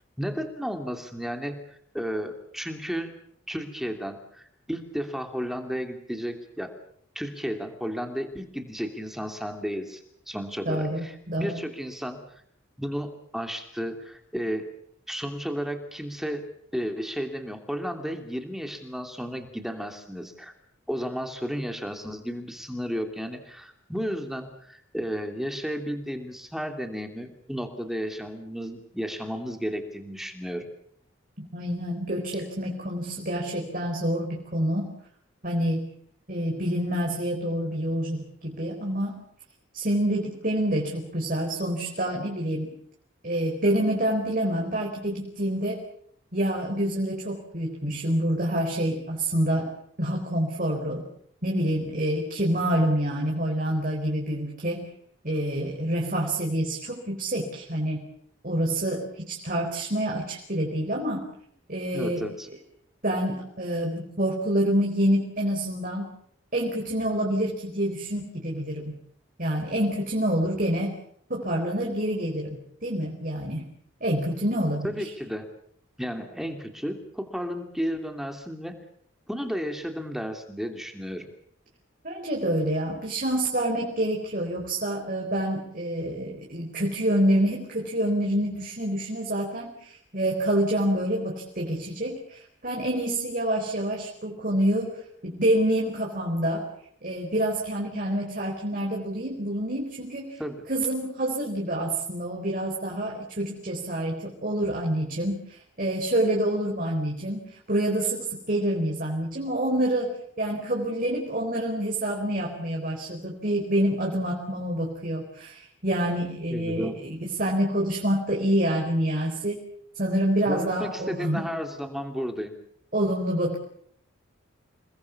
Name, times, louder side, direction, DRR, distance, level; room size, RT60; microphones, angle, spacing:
voice 1, 0.2-3.1 3.5-6.7 7.1-12.2 12.8-14.7 15.1-16.4 16.7-20.5 20.9-30.7 61.9-62.5 74.3-74.4 74.8-75.5 76.0-78.8 79.3-81.3 100.4-100.6 116.5-116.9 120.5-122.5, equal, ahead, 6 dB, 2.9 m, -33 dB
voice 2, 10.6-11.6 31.4-34.9 35.4-35.9 36.3-39.2 39.7-42.7 43.2-45.8 46.3-49.7 50.0-51.1 51.4-54.9 55.2-58.1 58.4-61.3 61.7-62.3 63.0-66.1 66.5-69.0 69.4-70.9 71.3-73.7 74.0-74.9 82.0-96.7 97.0-100.4 100.7-119.6 119.9-121.5 122.9-123.6, right 1 dB, 40° right, 0 dB, 4.5 m, -27 dB
28.5 x 21.0 x 7.2 m, 0.67 s
head